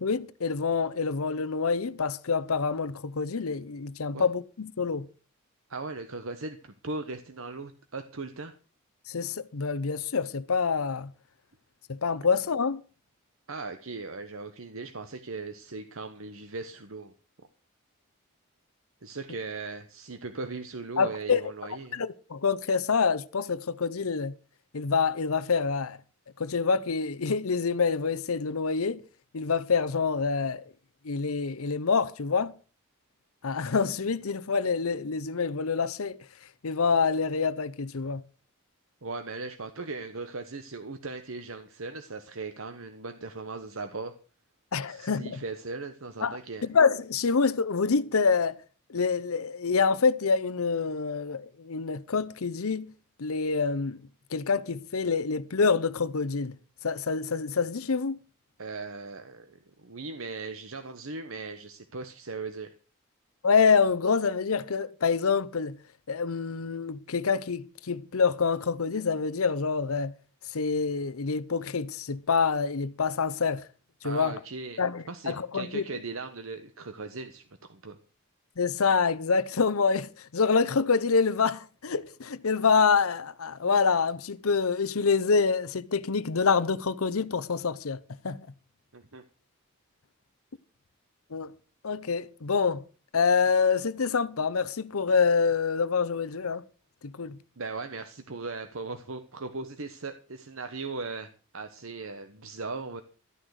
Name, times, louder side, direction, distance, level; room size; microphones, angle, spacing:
voice 1, 0.0-5.0 9.1-11.1 11.9-12.8 21.0-21.4 21.9-24.3 24.7-26.0 26.4-29.0 29.3-30.6 31.0-32.5 33.4-36.2 36.6-38.2 44.7-45.4 46.2-48.6 48.9-52.9 53.2-54.0 54.3-56.5 56.8-58.2 63.4-65.8 66.1-70.1 70.5-73.6 74.0-74.4 74.8-76.0 78.6-88.0 88.2-88.4 91.3-91.5 91.8-92.8 93.1-96.6 97.0-97.4, left 5 dB, 75° left, 0.7 m, -26 dB
voice 2, 5.7-8.5 13.5-17.1 19.0-22.0 39.0-44.1 44.9-46.7 58.6-62.7 74.0-78.0 88.9-89.2 97.6-103.0, right 3 dB, 65° right, 1.1 m, -38 dB
13.5 x 10.0 x 6.5 m
head